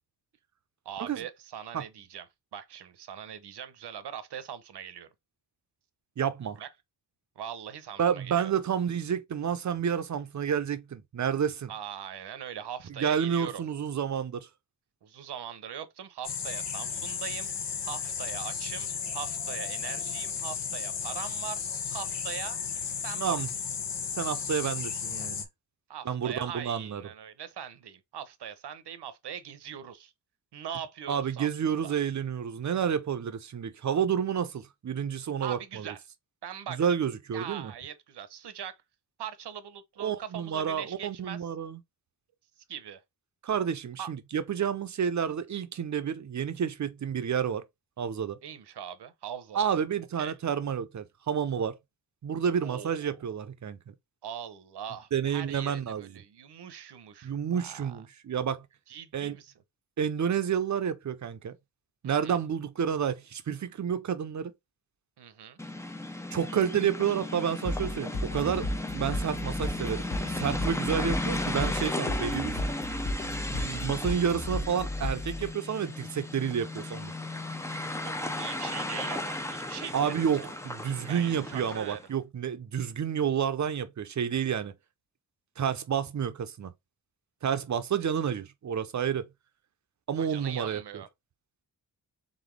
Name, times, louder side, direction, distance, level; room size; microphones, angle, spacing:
voice 1, 0.8-2.2 2.5-5.1 6.6-6.7 7.4-8.5 11.7-13.6 15.0-21.6 21.9-22.6 23.0-23.5 25.9-30.1 30.5-31.9 35.4-36.0 36.4-36.8 37.3-38.7 39.2-41.5 42.7-43.0 44.0-44.1 48.4-49.6 50.2-50.3 52.6-53.2 54.2-58.0 58.9-59.5 62.0-62.4 65.2-65.6 78.0-80.0 81.1-82.0 84.5-84.6 90.2-91.1, right 9 dB, 75° right, 0.9 m, -41 dB
voice 2, 6.2-6.6 8.0-11.7 13.0-14.5 23.2-23.5 24.2-25.4 26.1-27.0 31.1-35.9 36.7-37.7 40.0-41.8 43.4-47.6 48.0-48.4 49.5-51.8 52.2-53.9 55.1-56.1 57.2-58.7 59.1-59.3 60.0-61.5 62.0-64.5 66.3-68.7 68.9-72.6 73.5-77.1 79.9-84.7 85.6-86.7 87.4-89.3 90.1-91.0, right 8 dB, 45° right, 0.6 m, -30 dB
Crickets and Birds, 16.2-25.4, left 7 dB, 90° left, 1.0 m, -34 dB
sound 1, 65.6-82.0, left 2 dB, 5° left, 0.4 m, -35 dB
sound 2, 67.6-75.5, left 1 dB, 50° left, 1.1 m, -34 dB
4.1 x 3.8 x 3.2 m
wide cardioid pair, 175°, 41 cm